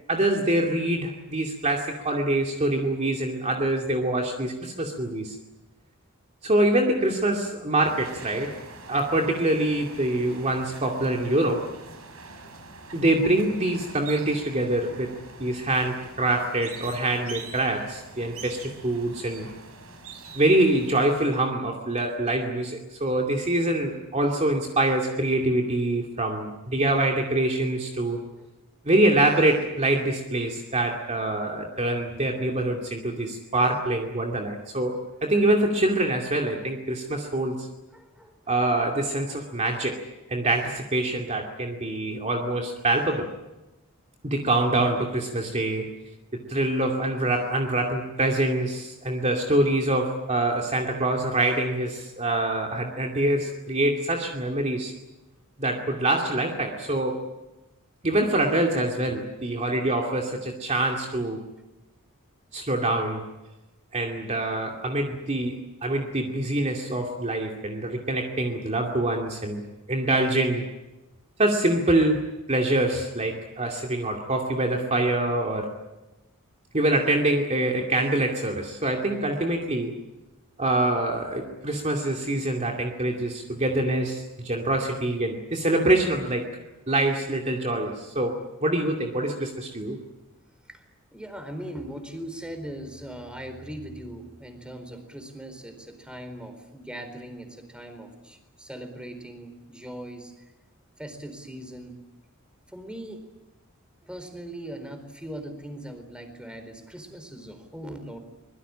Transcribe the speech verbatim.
Others, they read these classic holiday story movies, and others, they watch these Christmas movies. So even the Christmas markets, right, uh, particularly the ones popular in Europe, they bring these communities together with these handcrafted or handmade crafts and festive foods and very joyful hum of li- live music. So the season also inspires creativity from D I Y decorations to very elaborate light displays that uh, turn their neighborhoods into this sparkling wonderland. So I think even for children as well, I think Christmas holds uh, this sense of magic and anticipation that can be almost palpable. The countdown to Christmas Day, the thrill of unwrap- unwrapping presents, and the stories of uh, Santa Claus riding his uh, deers create such memories that could last a lifetime. So, even for adults as well, the holiday offers such a chance to slow down and uh, amid the amid the busyness of life and reconnecting with loved ones and indulging such simple pleasures like uh, sipping hot coffee by the fire or even attending a, a candlelit service. So I think ultimately, uh, Christmas is a season that encourages togetherness, generosity, and the celebration of like life's little joys. So what do you think? What is Christmas to you? Yeah, I mean, what you said is, uh, I agree with you in terms of Christmas. It's a time of gathering, it's a time of ch- celebrating joys, festive season. For me, personally, another few other things I would like to add is Christmas is a whole lot.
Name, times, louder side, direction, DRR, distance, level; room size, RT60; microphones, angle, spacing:
voice 1, 0.1-5.4 6.4-8.6 8.9-11.7 12.9-15.1 15.4-19.5 20.3-28.2 28.8-37.7 38.5-40.0 40.3-43.3 44.2-45.9 46.3-54.9 55.6-57.2 58.0-61.4 62.5-63.2 63.9-69.6 69.9-70.7 71.4-75.7 76.7-79.9 80.6-86.5 86.9-90.0, right 1 dB, 30° right, 1 dB, 2.6 m, -25 dB
sound 1, 7.8-21.2, right 4 dB, 75° right, 5.7 m, -44 dB
voice 2, 37.9-38.5 44.7-44.8 90.7-90.8 91.1-100.3 101.0-102.0 102.7-103.2 104.0-108.2, right 1 dB, 5° right, 7 dB, 4.3 m, -40 dB
25.0 x 22.0 x 8.8 m, 1.0 s
head